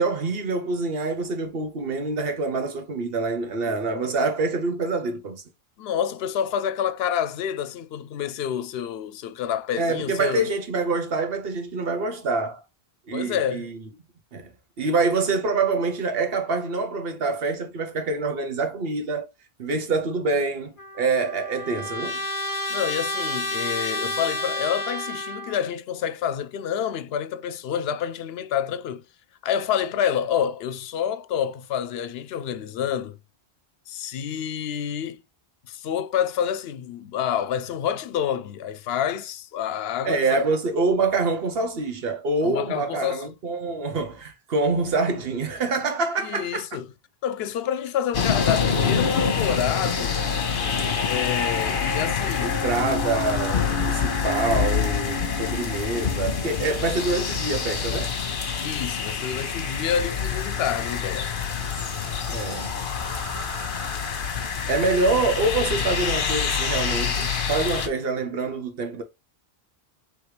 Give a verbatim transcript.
É horrível cozinhar e você ver o povo comendo e ainda reclamar da sua comida. Lá na, na, você, a festa vira um pesadelo pra você. Nossa, o pessoal faz aquela cara azeda assim quando comer seu, seu, seu canapézinho. É, porque seu... vai ter gente que vai gostar e vai ter gente que não vai gostar. Pois e, é. E, é. E aí você provavelmente é capaz de não aproveitar a festa porque vai ficar querendo organizar comida, ver se tá tudo bem. É, é, é tenso, viu? Não, e assim, é, eu falei pra ela, tá insistindo que a gente consegue fazer, porque não, quarenta pessoas, dá pra gente alimentar, tranquilo. Aí eu falei pra ela, ó, eu só topo fazer a gente organizando se for pra fazer assim, ah, vai ser um hot dog, aí faz a água... É, você, ou macarrão com salsicha, ou, ou macarrão, macarrão com, com, com sardinha. Isso. Não, porque se for pra gente fazer um cardápio inteiro temporado, é, e assim... entrada, principal, sobremesa, porque é, vai ser durante o dia a festa, né? Isso, vai ser durante o dia ali com o carne, então. É. é melhor ou vocês fazerem uma coisa assim, realmente, faz uma festa lembrando do tempo da...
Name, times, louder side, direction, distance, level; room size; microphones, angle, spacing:
voice 1, 0.0-5.4 9.8-12.6 13.1-13.8 14.3-19.3 19.6-22.2 40.0-46.7 52.4-58.1 62.3-62.8 64.7-69.0, right 3 dB, 70° right, 1.2 m, -26 dB
voice 2, 3.8-4.1 5.8-10.5 13.1-13.7 22.7-29.1 29.4-33.2 33.9-35.2 35.7-40.4 42.4-43.3 46.2-46.9 47.2-50.2 51.0-52.6 58.6-61.3 62.4-62.5, left 9 dB, 80° left, 0.8 m, -28 dB
Trumpet, 20.8-25.7, left 1 dB, 35° left, 0.9 m, -30 dB
sound 1, 48.1-67.9, left 6 dB, 60° left, 1.1 m, -26 dB
4.7 x 3.3 x 3.2 m
omnidirectional pair, 1.0 m